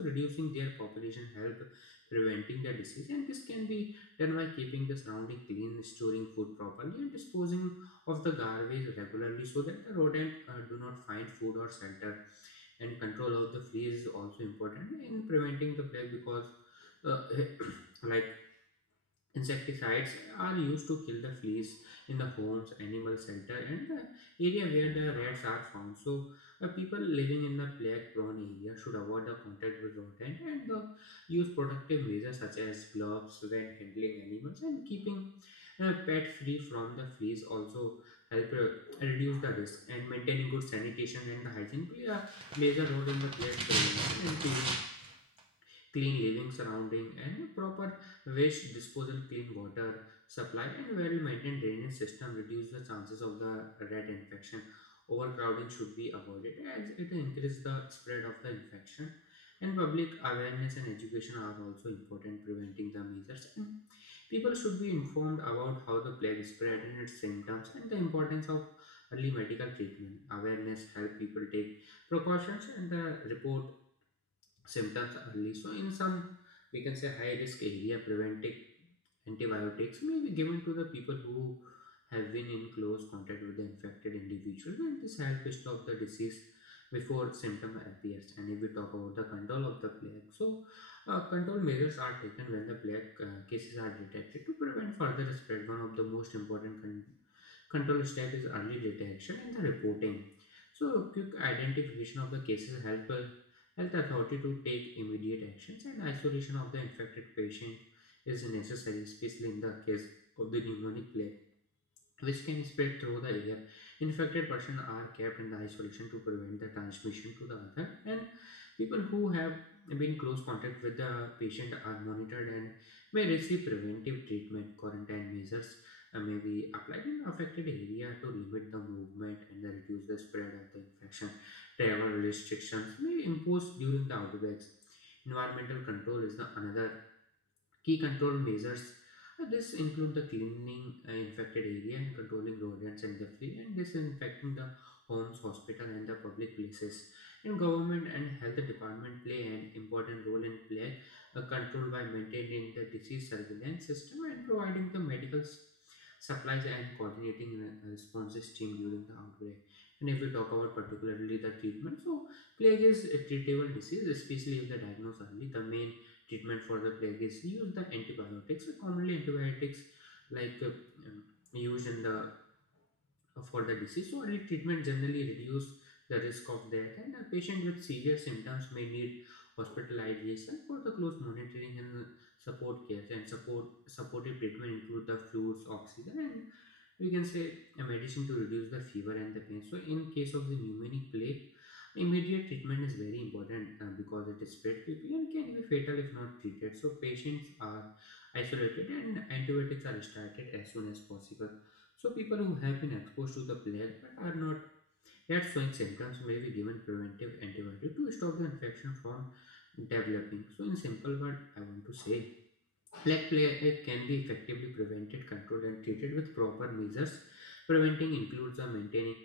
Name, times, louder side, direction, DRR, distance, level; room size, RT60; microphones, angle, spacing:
voice 1, 0.0-18.3 19.3-44.8 45.7-73.7 74.6-78.6 79.3-97.1 97.3-103.3 103.8-107.1 107.4-110.1 110.4-111.3 112.2-134.6 134.9-137.0 137.8-155.6 155.9-171.2 171.5-172.3 173.5-182.1 182.5-204.6 205.1-212.3 212.9-219.1, left 2 dB, 60° left, 1 dB, 0.6 m, -37 dB
sound 1, 42.3-45.1 45.4-45.5, right 2 dB, 25° right, 0.6 m, -35 dB
7.7 x 2.7 x 5.1 m, 0.68 s
head